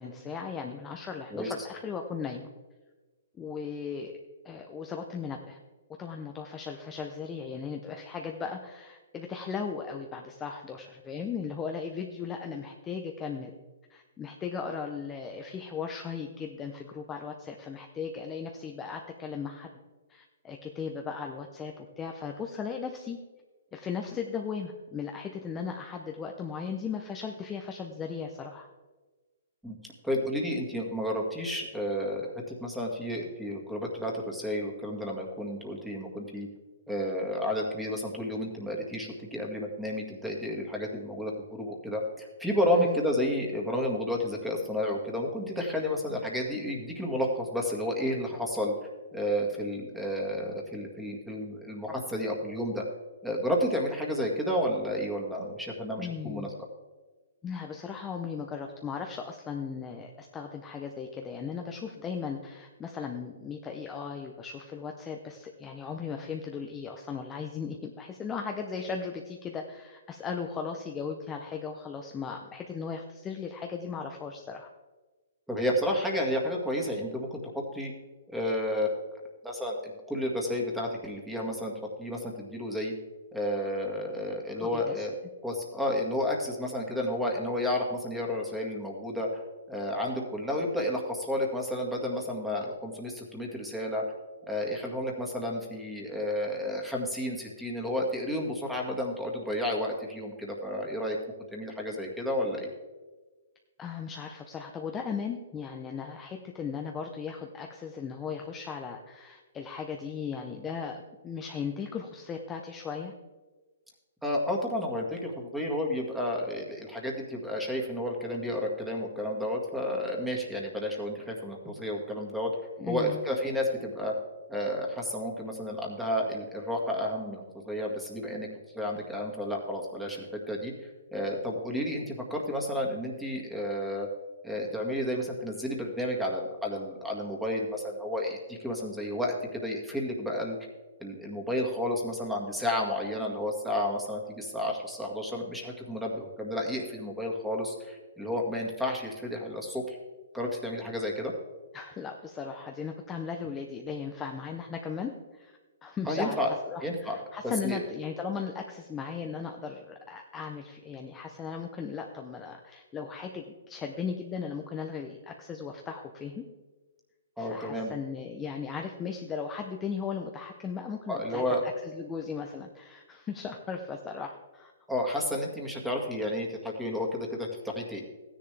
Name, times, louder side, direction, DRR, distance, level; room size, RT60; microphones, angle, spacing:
voice 1, 0.0-2.5 3.4-4.1 4.4-5.6 6.0-13.5 13.9-19.7 20.1-23.2 23.7-28.7 42.7-43.0 56.0-56.5 57.4-74.7 84.6-85.0 103.8-111.0 111.2-113.1 122.8-123.2 151.7-155.5 155.8-156.4 156.7-166.4 167.4-174.7, left 6 dB, 15° left, 3 dB, 0.8 m, -37 dB
voice 2, 30.0-36.5 36.9-41.3 41.6-48.7 49.1-52.8 53.2-56.5 75.5-77.9 78.3-78.9 79.4-81.7 82.0-82.9 83.3-85.1 85.4-89.4 89.7-94.0 94.5-101.2 101.5-102.7 114.2-122.5 122.9-124.1 124.5-128.5 128.7-130.7 131.1-134.1 134.4-140.6 141.0-150.0 150.3-151.3 156.1-156.5 156.8-157.2 157.6-157.8 167.4-167.9 171.1-171.7 174.9-178.1, left 1 dB, ahead, -1 dB, 1.8 m, -31 dB
14.5 x 10.0 x 3.4 m, 1.3 s
hypercardioid pair, 155°, 0 cm